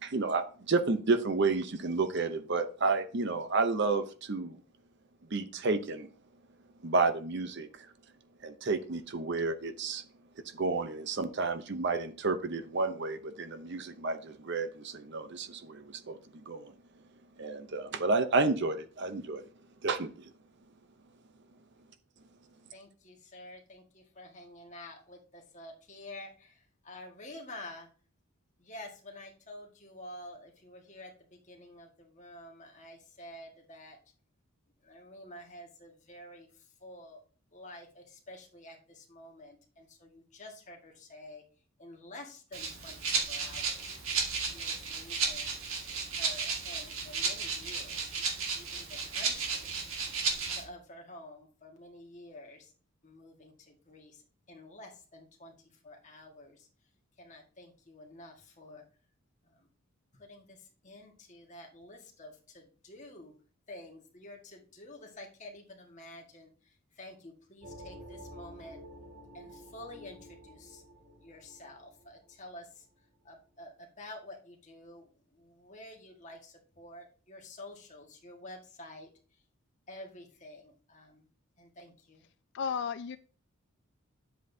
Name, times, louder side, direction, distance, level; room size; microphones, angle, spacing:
voice 1, 0.0-4.6 5.3-6.1 6.8-7.7 8.4-10.0 10.4-16.7 17.4-19.4 19.8-20.3, right 3 dB, 50° right, 0.7 m, -31 dB
voice 2, 22.7-26.5 26.8-27.9 28.6-31.1 31.5-34.0 34.8-36.5 36.8-37.2 37.5-41.4 41.8-42.9 43.3-43.9 44.4-45.5 46.2-48.1 48.5-49.7 50.5-52.6 53.0-54.1 54.5-55.5 55.8-56.6 57.2-58.8 60.2-60.6 60.8-63.3 63.7-66.5 67.0-68.8 69.3-70.2 70.4-70.8 71.2-72.6 73.2-75.1 75.4-79.1 79.9-81.2 81.6-82.2, left 1 dB, 35° left, 1.7 m, -49 dB
Rattle (instrument), 42.5-50.6, right 5 dB, 65° right, 2.0 m, -34 dB
sound 1, 67.6-72.9, equal, 30° right, 2.5 m, -50 dB
voice 3, 82.5-83.2, left 6 dB, 50° left, 0.3 m, -33 dB
10.0 x 7.7 x 2.7 m
head